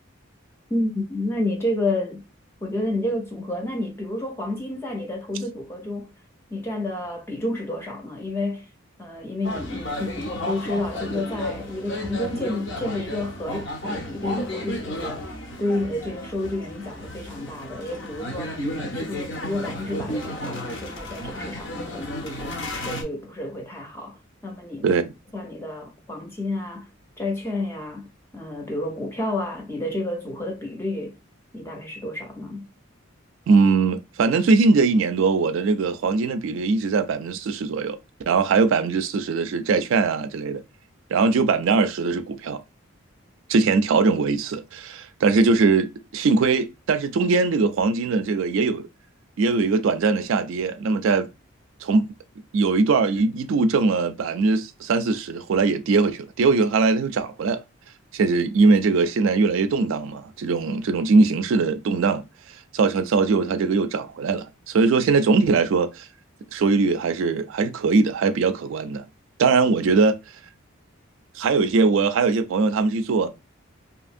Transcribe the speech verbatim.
嗯，那你这个，我觉得你这个组合，那你比如说黄金在你的投资组合中，你占的比重是多少呢？因为，呃，因为你你你我们都知道，就是说在一个成功建建立一个合理的一个投资组合，对于你的这个收益率影响是非常大的。也比如说，你就是持有百分之百的股票，其实它在这个市场上可能就是收益率不是会太好。那么你对。像你的黄金啊、债券呀。呃，比如说股票啊，你的这个组合的比率，你大概是多少呢？嗯，反正最近这一年多，我的这个黄金的比例一直在百分之四十左右，然后还有百分之四十的是债券啊之类的，然后只有百分之二十的是股票。之前调整过一次，但是就是幸亏，但是中间这个黄金的这个也有也有一个短暂的下跌，那么在从有一段一一度挣了百分之三四十，后来也跌回去了，跌回去后来它又涨回来了。甚至因为这个现在越来越动荡嘛，这种这种经济形势的动荡，造成造就它这个又涨回来了。所以说现在总体来说，收益率还是还是可以的，还是比较可观的。当然，我觉得还有一些我还有一些朋友他们去做。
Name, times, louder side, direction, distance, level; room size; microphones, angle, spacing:
voice 1, 0.7-2.2 2.6-6.1 6.5-8.7 9.0-15.3 15.6-25.0 25.3-26.9 27.2-28.1 28.3-31.2 31.5-32.7, left 1 dB, 10° left, 0.5 m, -30 dB
sound 1, 9.4-23.0, left 1 dB, 60° left, 0.7 m, -33 dB
voice 2, 33.5-38.0 38.3-40.6 41.1-42.6 43.5-48.9 49.4-51.3 51.8-52.1 52.5-57.6 58.1-62.2 62.7-66.1 66.5-69.0 69.4-70.2 71.4-73.3, right 4 dB, 70° right, 0.3 m, -21 dB
2.8 x 2.5 x 2.5 m
head